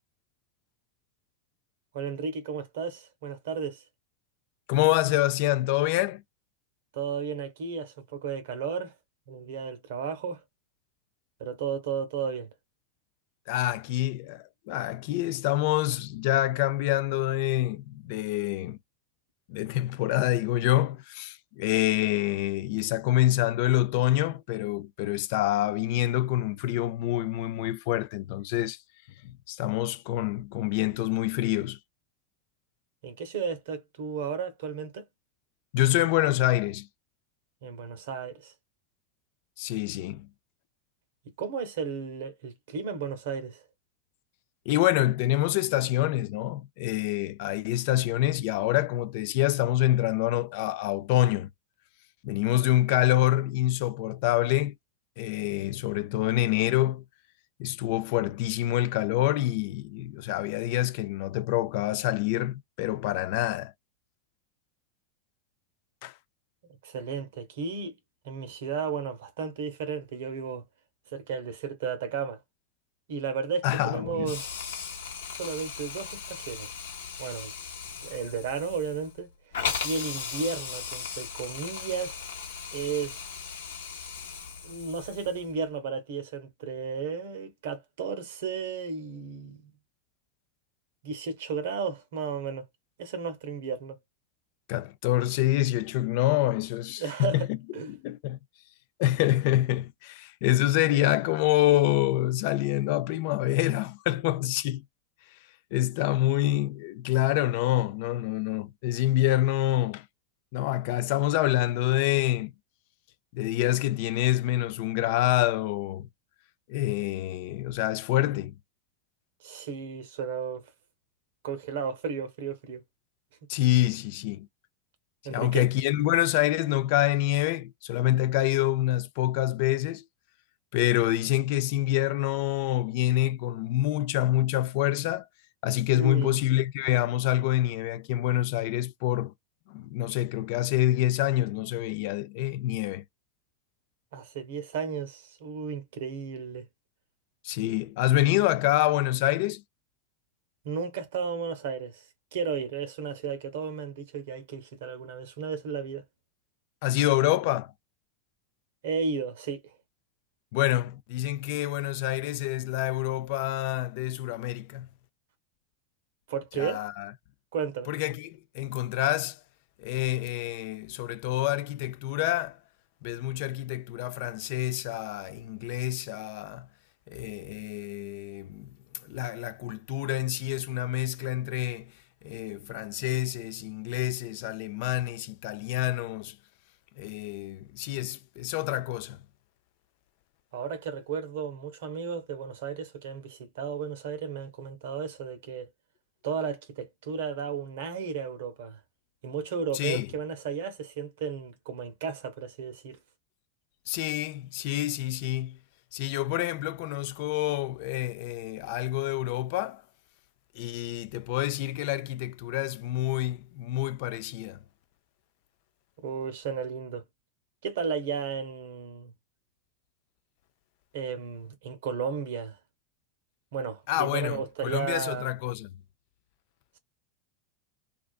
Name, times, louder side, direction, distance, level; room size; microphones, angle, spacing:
voice 1, 1.9-3.8 6.9-8.9 9.3-10.4 11.4-12.5 33.0-35.1 37.6-38.5 41.4-43.6 66.8-67.9 68.2-70.6 71.1-72.4 73.1-74.5 75.4-76.7 77.2-77.5 78.0-79.3 79.8-82.2 82.7-83.5 84.6-89.7 91.0-92.6 93.0-94.0 97.0-97.4 97.7-97.9 119.4-120.7 121.4-122.8 125.2-125.7 135.9-136.4 144.1-146.6 150.6-152.0 152.3-156.0 158.8-159.7 166.3-166.8 167.5-167.9 190.5-195.7 196.2-198.8 199.2-203.0 216.0-217.0 217.6-219.1 220.9-222.6 223.5-225.3, right 6 dB, 70° right, 0.8 m, -33 dB
voice 2, 4.7-6.2 13.5-18.8 19.5-28.8 29.2-31.8 35.7-36.9 39.6-40.3 44.7-51.5 52.2-54.7 55.2-57.0 57.6-63.7 66.0-66.2 73.6-74.3 94.7-97.5 97.9-98.4 99.0-104.8 105.3-105.4 105.7-110.1 110.5-112.5 113.3-116.1 116.7-118.6 123.5-124.5 125.3-130.0 130.7-135.3 135.6-139.3 139.7-143.0 147.4-149.6 156.8-157.7 160.5-164.9 166.5-167.1 167.9-169.4 169.8-172.6 173.0-176.7 177.1-178.8 179.0-181.9 182.2-186.4 187.0-189.2 199.7-200.1 203.9-205.6 205.9-209.8 210.5-214.6 223.9-225.7, left 14 dB, 60° left, 0.3 m, -27 dB
Hiss, 74.3-85.5, left 6 dB, 80° left, 0.8 m, -37 dB
2.3 x 2.3 x 2.3 m
hypercardioid pair, 95°, 0 cm